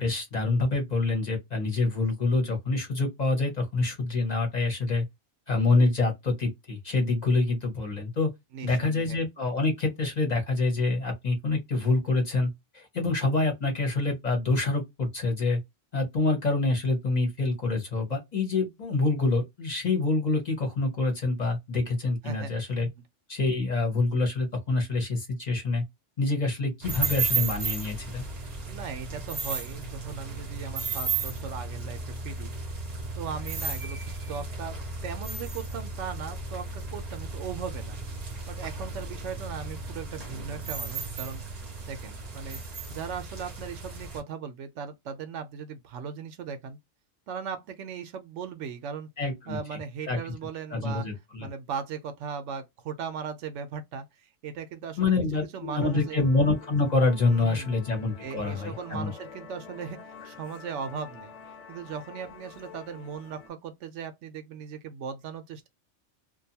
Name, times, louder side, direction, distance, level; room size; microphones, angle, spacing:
voice 1, 0.0-5.0 5.5-8.3 8.6-15.6 15.9-22.9 23.3-25.8 26.2-28.2 49.2-49.8 50.1-50.2 50.7-51.5 55.0-59.1, left 3 dB, 40° left, 0.9 m, -26 dB
voice 2, 8.5-9.2 22.2-22.5 28.7-32.5 33.1-38.0 38.5-41.4 41.9-42.6 42.9-46.8 47.3-49.1 49.5-51.1 51.4-56.2 57.3-57.9 58.2-61.3 61.7-65.7, right 6 dB, 75° right, 0.9 m, -38 dB
sound 1, 26.8-44.2, right 4 dB, 40° right, 0.7 m, -34 dB
Musical instrument, 55.7-63.5, left 6 dB, 85° left, 1.1 m, -47 dB
2.6 x 2.2 x 2.7 m
omnidirectional pair, 1.2 m